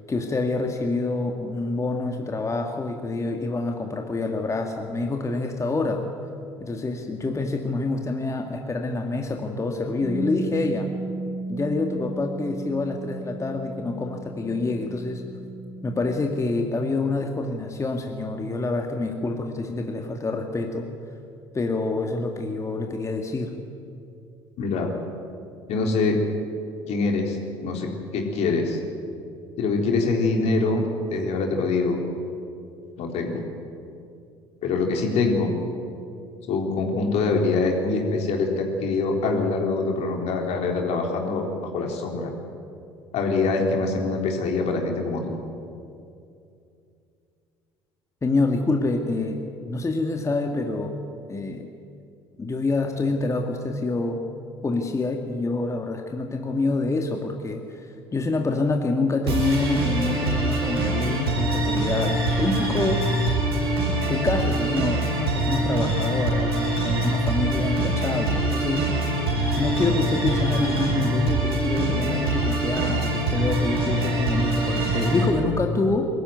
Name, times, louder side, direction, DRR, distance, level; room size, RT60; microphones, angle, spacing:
voice 1, 0.1-6.0 6.6-10.9 11.5-15.2 15.8-20.9 21.5-23.5 48.2-49.4 49.7-50.9 51.3-51.7 52.4-54.2 54.6-63.4 64.1-68.9 69.6-76.1, left 3 dB, 25° left, 3 dB, 2.1 m, -27 dB
Bass guitar, 10.0-16.3, right 2 dB, 50° right, 5.6 m, -34 dB
voice 2, 24.6-24.9 25.7-26.2 26.9-28.8 29.6-30.8 31.1-32.0 33.0-33.4 34.6-35.5 36.5-41.5 41.7-42.3 43.1-45.4, left 3 dB, 60° left, 2 dB, 3.9 m, -24 dB
sound 1, 59.3-75.3, right 1 dB, 90° right, 7.5 m, -24 dB
22.5 x 14.0 x 9.6 m, 2.5 s
hypercardioid pair, 65°, 12 cm